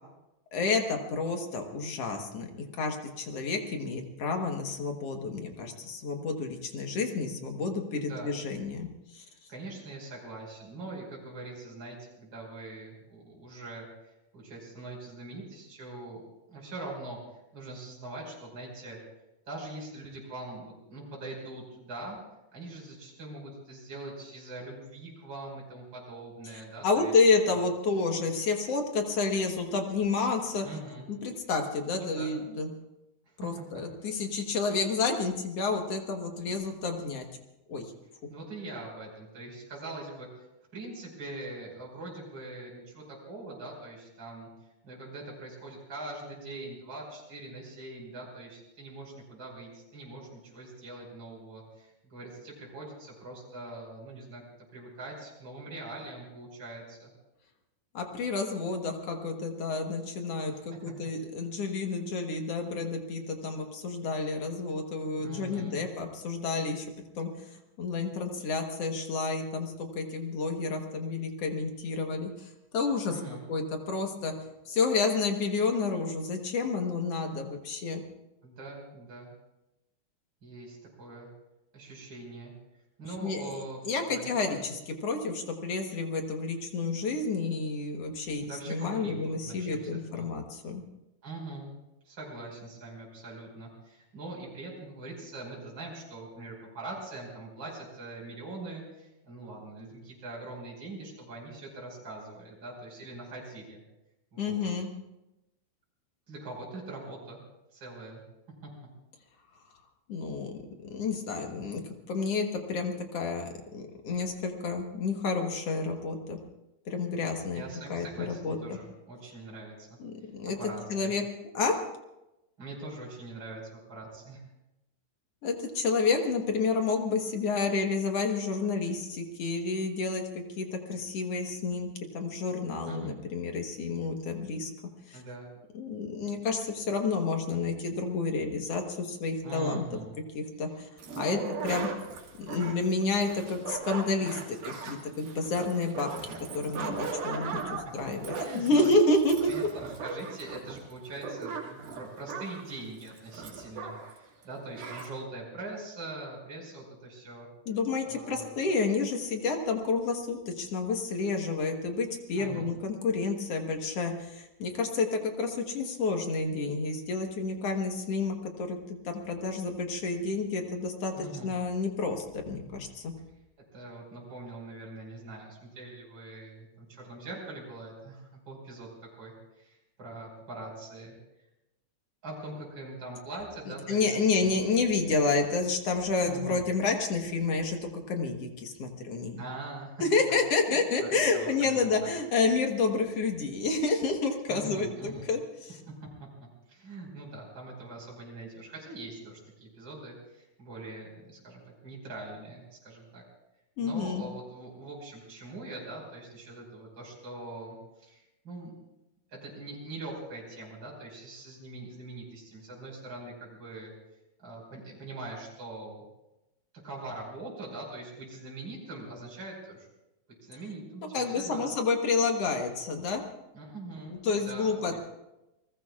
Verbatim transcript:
Это просто ужасно. И каждый человек имеет право на свободу, мне кажется, свободу личной жизни и свободу Да. передвижения. Конечно, я согласен. Но и, как говорится, знаете, когда вы у уже, получается, становитесь знаменитостью, все равно нужно осознавать, что, знаете, даже если люди к вам вот, ну, подойдут, да, они же зачастую могут это сделать из-за любви к вам и тому подобное, да, А то вот есть это вот тоже, все фоткаться лезут, обниматься. Мгм. Ну, представьте, да, Ну да да, и да, просто тысячи человек за день тебя вот это вот лезут обнять. Ой, фу. вот и я об этом. То есть, казалось бы, в принципе, э, вроде бы ничего такого, да, то есть там, но и когда это происходит каждый день, двадцать четыре на семь, да, то есть ты не можешь никуда выйти, ты не можешь ничего сделать нового. Как говорится, тебе приходится просто, ну, не знаю, как-то привыкать к новым реалиям, получается. А при разводах, как вот это начинают какую-то э, Анджелины Джоли, да, Брэда Питта там обсуждали развод, э, Джонни Мгм. Деппа обсуждали, еще потом онлайн-трансляция шла, и там столько этих блогеров там вели, комментировали. Это ужас Мгм. какой-то, просто все грязное белье наружу. Зачем оно надо вообще? Да, да, есть такое ощущение. В общем, я Ну, э, как я говорится, категорически против, чтоб лезли в эту в личную жизнь и вообще и да вообще снимали, конфликт вот выносили начнем с эту этого. информацию. Мгм. Согласен с вами абсолютно. Но и при этом, как говорится, мы-то знаем, что, к примеру, папарацци там платят э, миллионы, ну ладно, или там какие-то огромные деньги, чтобы они все это рассказывали, да, то есть или находили. Вот. Мгм. Для кого-то это работа целая. Ну, не знаю, м, как по мне, это прям такая, м, несколько нехорошая работа, прям грязная Я с вами какая-то согласен, мне работа. тоже очень не нравится М, этот папарацци. человек а? Мне тоже очень не нравятся папарацци. Этот человек, например, мог бы себя реализовать в журналистике или делать какие-то красивые снимки, там, в журналы, Мгм. например, если ему это близко. Да. М, мне кажется, все равно можно найти другую реализацию своих талантов Мгм. каких-то. А это прям, м, для меня это как скандалисты какие-то, как базарные бабки, которым надо что-нибудь устраивать. Но при этом, скажите, это же получается пр простые деньги относительно, да, то есть там желтая пресса, пресса, вот это все. Думаете, простые? Они же сидят там круглосуточно, выслеживают, и быть первым, и конкуренция большая. Мне кажется, это как раз очень сложные деньги. Сделать уникальный снимок, который ты там продашь за большие деньги, это достаточно непросто, мне кажется. Это вот напомнило, наверное, не знаю, смотрели ли вы, там в "Черном зеркале" было это, был эпизод такой про папарацци, о том, как им там платят, Н да, то не не есть. не не видела. Это ж там же Мгм. вроде мрачный фильм, а я же только комедийки смотрю, не А, хорошо, Мне надо, понятно. э, "Мир добрых людей" Мгм, показывать мгм. только. Ну да, там этого особо не найдешь. Хотя есть тоже такие эпизоды, более, э, скажем так, нейтральные, скажем так. Но, Мгм. а, вот в в общем, к чему я, да, то есть насчет этого, то, что, ну, это не нелегкая тема, да, то есть с с знаме знаменитостями. С одной стороны, как бы, а, пони понимаешь, что такова работа, да, то есть быть знаменитым означает ж быть знаменитым, Ну, все как бы само верно. собой прилагается, да? Мгм. То есть Да, глупо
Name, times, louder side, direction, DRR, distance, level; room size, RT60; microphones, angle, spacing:
voice 1, 0.5-8.9 9.1-9.2 26.8-30.7 31.1-32.7 33.4-37.3 37.7-37.9 57.9-66.9 67.2-67.3 67.8-73.1 73.5-74.3 74.7-78.0 83.2-90.8 104.4-104.9 110.1-110.5 110.9-111.8 112.1-113.5 113.7-116.4 116.9-117.6 117.9-118.8 120.0-120.6 120.9-121.2 121.5-121.8 125.4-131.9 132.1-134.7 135.1-135.2 135.7-139.8 140.3-140.9 141.2-141.4 141.6-141.9 142.4-147.5 147.9-149.5 157.7-173.1 183.7-189.4 190.0-195.8 203.8-204.2 221.1-223.2 224.2-225.0, left 4 dB, 55° left, 3 dB, 2.0 m, -30 dB
voice 2, 8.0-8.3 9.2-16.2 16.5-17.2 17.5-19.0 19.5-22.2 22.5-27.1 27.5-27.6 30.6-31.1 32.0-32.4 33.4-33.6 34.0-34.3 34.7-34.8 38.3-40.3 40.7-44.5 44.8-54.4 54.7-57.1 60.5-61.0 65.2-65.8 73.1-73.4 78.4-79.3 80.4-81.3 81.7-82.5 83.0-83.8 84.1-84.7 88.4-90.3 91.2-91.7 92.0-103.8 104.3-104.7 106.3-107.4 107.7-108.2 108.6-108.7 117.5-120.0 120.5-121.2 122.6-124.4 132.8-133.2 135.1-135.5 139.4-140.2 140.7-140.8 141.1-141.8 147.2-149.2 149.5-157.5 158.0-158.6 162.4-162.7 171.1-171.5 173.7-178.9 179.2-181.2 182.2-184.5 186.3-186.6 189.4-190.0 190.7-192.1 194.5-195.3 195.9-196.1 196.7-203.2 203.8-208.7 209.3-213.9 214.4-216.1 216.8-219.9 220.3-221.8 223.5-225.0, right 2 dB, 30° right, -3 dB, 5.9 m, -43 dB
sound 1, 141.0-154.2 154.4-154.5 154.7-155.1, right 4 dB, 85° right, 4.0 m, -38 dB
28.5 x 20.5 x 2.5 m, 0.95 s
omnidirectional pair, 4.1 m